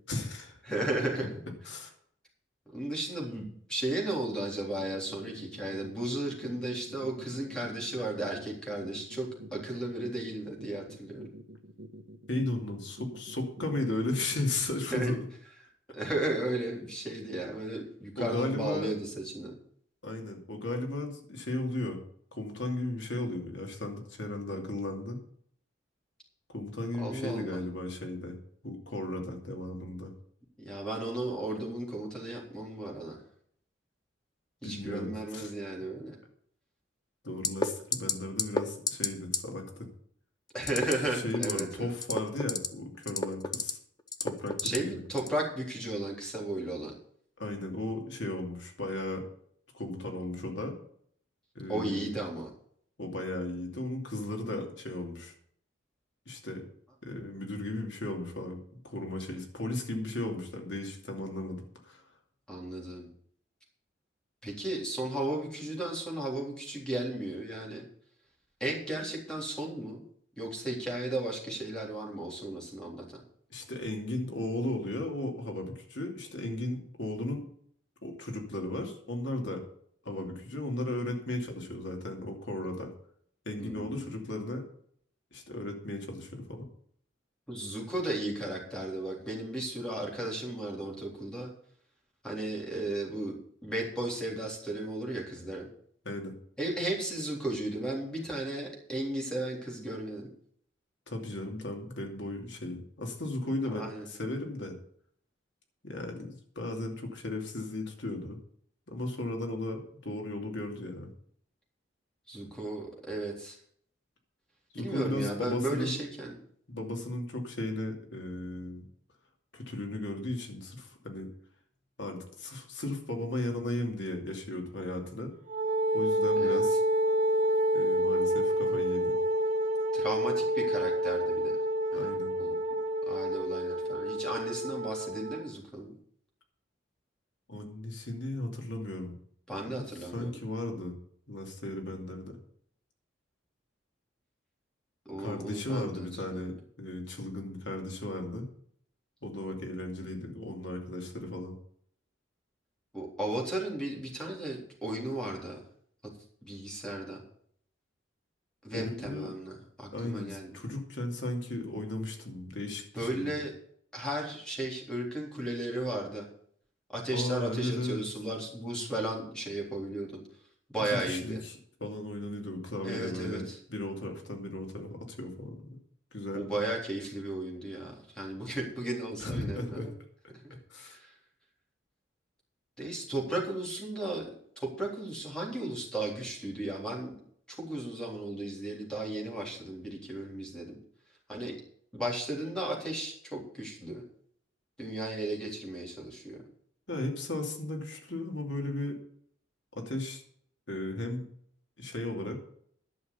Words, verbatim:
Onun dışında şeye ne oldu acaba ya sonraki hikayede? Buz ırkında işte o kızın kardeşi vardı, erkek kardeşi. Çok akıllı biri değildi diye hatırlıyorum. Neydi onun adı? Sok, Sokka mıydı? Öyle bir şey saçmalama. Öyle bir şeydi ya. Böyle O yukarıdan galiba bağlıyordu saçını. aynen. O galiba şey oluyor. Komutan gibi bir şey oluyor. Yaşlandıkça herhalde akıllandı. Komutan gibi bir Allah şeydi Allah. galiba şeyde. Bu Korra'da devamında. Ya ben onu ordumun komutanı yapmam bu arada. Hiç güven Bilmiyorum. vermez yani öyle. Doğru, lastikli Bender'de biraz şeydi, salaktı. Şey bu arada Evet, evet. Toph vardı ya, bu kör olan kız. Toprak Şey mi? bükücü. Toprak bükücü olan, kısa boylu olan. Aynen o şey olmuş. Bayağı komutan olmuş o da. Ee, O iyiydi ama. O bayağı iyiydi. Onun kızları da şey olmuş. İşte e, müdür gibi bir şey olmuş falan. Koruma şeysi. Polis gibi bir şey olmuşlar. Değişik, tam anlamadım. Anladım. Peki son hava bükücüden sonra hava bükücü gelmiyor. Yani Aang gerçekten son mu? Yoksa hikayede başka şeyler var mı o sonrasını anlatan? İşte Engin oğlu oluyor. O hava bükücü. İşte Engin oğlunun o çocukları var. Onlar da hava bükücü. Onlara öğretmeye çalışıyor zaten o Korra'da. Engin oğlu Hmm. çocuklarına işte öğretmeye çalışıyor falan. Bu Zuko da iyi karakterdi bak. Benim bir sürü arkadaşım vardı ortaokulda. Hani e, bu Bad Boy sevdası dönemi olur ya kızların. Aynen. Hep, hepsi Zuko'cuydu. Ben bir tane Engi seven kız görmedim. Tabii canım, tam bad boy şey. Aslında Zuko'yu da ben Aynen. severim de yani bazen çok şerefsizliği tutuyordu. Ama sonradan o da doğru yolu gördü ya. Zuko evet. Zuko Bilmiyorum biraz ya ben böyle babasının şeyken. babasının çok şeyine e, kötülüğünü gördüğü için sırf hani artık sırf, sırf babama yanınayım diye yaşıyordu hayatını. O yüzden biraz Evet. e, maalesef kafayı yedi. Travmatik bir karakterdi bir de. Yani Aynen. o aile olayları falan. Hiç annesinden bahsedildi mi Zuko'nun? Annesini hatırlamıyorum. Ben de Ama hatırlamıyorum. sanki vardı Last Airbender'de. O, onu Kardeşi ben de vardı bir tane, hatırlamıyorum. e, çılgın bir kardeşi vardı. O da bak eğlenceliydi. Onun arkadaşları falan. Bu Avatar'ın bir, bir tane de oyunu vardı. At- Bilgisayarda. Web Oyunu tabanlı. Aklıma aynen geldi. çocukken sanki oynamıştım. Değişik bir şeydi. Böyle her şey ırkın kuleleri vardı. Ateşler Aa, ateş evet atıyordu. evet. Sular buz falan şey yapabiliyordun. İki Bayağı iyiydi. kişilik falan oynanıyordu bu klavyede Evet, böyle. evet. Biri o taraftan biri o tarafa atıyor falan. O Güzeldi. bayağı keyifli bir oyundu ya. Yani bugün bugün olsa oynarım hemen. Neyse Toprak Ulusu'nda Toprak Ulusu hangi ulus daha güçlüydü ya? Ben çok uzun zaman oldu izleyeli. Daha yeni başladım. Bir iki bölüm izledim. Hani başladığında Ateş çok güçlü. Dünyayı ele geçirmeye çalışıyor. Ya hepsi aslında güçlü ama böyle bir ateş, e, hem şey olarak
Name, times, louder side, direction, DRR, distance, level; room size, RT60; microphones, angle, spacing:
voice 1, 0.1-0.6 1.7-1.9 12.3-15.3 18.2-18.9 20.0-22.0 22.3-25.2 26.5-28.4 28.6-30.1 34.6-35.5 37.2-39.9 41.1-43.8 44.2-45.0 47.4-49.2 49.7-50.7 51.5-52.1 53.0-55.3 56.3-56.7 57.0-58.6 58.8-62.0 73.5-77.4 78.0-79.6 80.0-82.9 83.5-84.6 85.3-86.7 96.0-96.3 101.1-104.7 105.8-108.4 108.9-111.1 114.7-116.0 116.7-118.8 119.5-121.3 122.0-125.3 125.9-126.8 127.7-129.1 131.9-132.3 137.5-139.2 139.6-140.9 141.3-142.4 145.2-148.5 149.2-151.5 158.7-159.3 159.9-163.3 167.1-168.0 171.0-175.7 176.1-176.6 179.2-179.9 180.7-181.0 196.9-199.0 199.7-200.2 200.7-201.2 201.8-202.4, left 1 dB, 70° left, 2 dB, 2.7 m, -36 dB
voice 2, 0.6-1.4 2.7-11.3 14.9-15.1 15.9-19.6 27.0-27.6 30.6-33.2 34.6-36.2 40.5-41.9 44.6-47.0 51.7-52.5 62.5-63.1 64.4-67.8 68.6-70.0 70.4-73.2 83.6-84.2 87.5-91.5 92.2-93.3 93.6-95.7 96.6-100.3 103.8-104.1 112.3-113.6 114.8-116.4 126.4-126.6 129.9-131.5 131.9-132.1 132.4-132.6 133.1-136.0 139.5-140.4 145.1-146.1 146.3-146.5 152.9-155.6 156.4-157.2 158.6-160.6 162.9-163.5 163.9-166.2 166.9-170.2 170.7-171.4 172.8-173.6 176.3-179.9 180.4-181.1 182.8-184.3 184.6-187.1 187.5-190.8 191.3-191.5 191.9-194.0 194.8-196.4, right 1 dB, 5° left, -2 dB, 3.7 m, -35 dB
sound 1, 4.7-14.7, right 1 dB, 90° right, 1.3 m, -47 dB
sound 2, 37.4-37.7 37.9-38.1 38.4-38.6 38.9-39.1 39.3-39.4 40.6-40.9 41.3-41.6 42.0-42.7 43.0-43.7 44.1-44.8 45.2-45.3, left 4 dB, 20° left, 0.8 m, -29 dB
Wind instrument woodwind instrument, 125.5-135.5, equal, 40° right, 1.0 m, -28 dB
11.0 x 6.4 x 8.3 m, 0.62 s
head